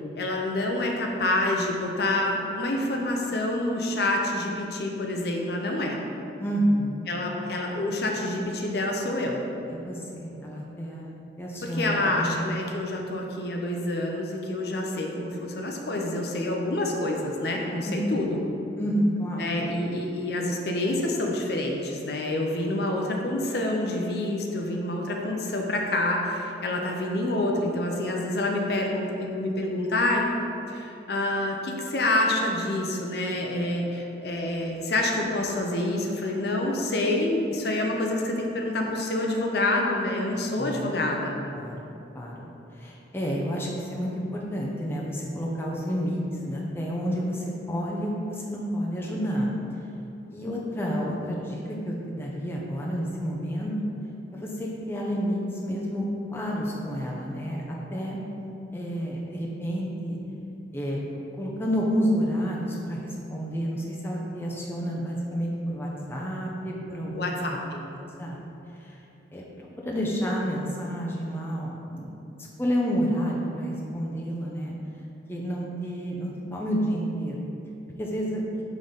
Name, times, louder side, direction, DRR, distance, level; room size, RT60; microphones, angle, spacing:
voice 1, 0.1-6.0 7.1-9.4 11.6-18.4 19.4-30.3 30.7-41.4 67.1-67.8, left 1 dB, 60° left, 1 dB, 0.6 m, -27 dB
voice 2, 6.4-7.1 9.7-12.4 17.8-18.4 18.8-19.5 40.6-40.9 41.5-42.5 42.7-49.5 50.3-51.6 51.9-53.7 54.3-58.2 58.7-60.2 60.7-61.0 61.4-67.3 68.2-68.4 68.8-69.0 69.3-72.1 72.6-74.7 75.3-77.4 78.0-78.4, equal, 15° left, -4 dB, 0.7 m, -30 dB
5.1 x 3.9 x 5.6 m, 2.8 s
head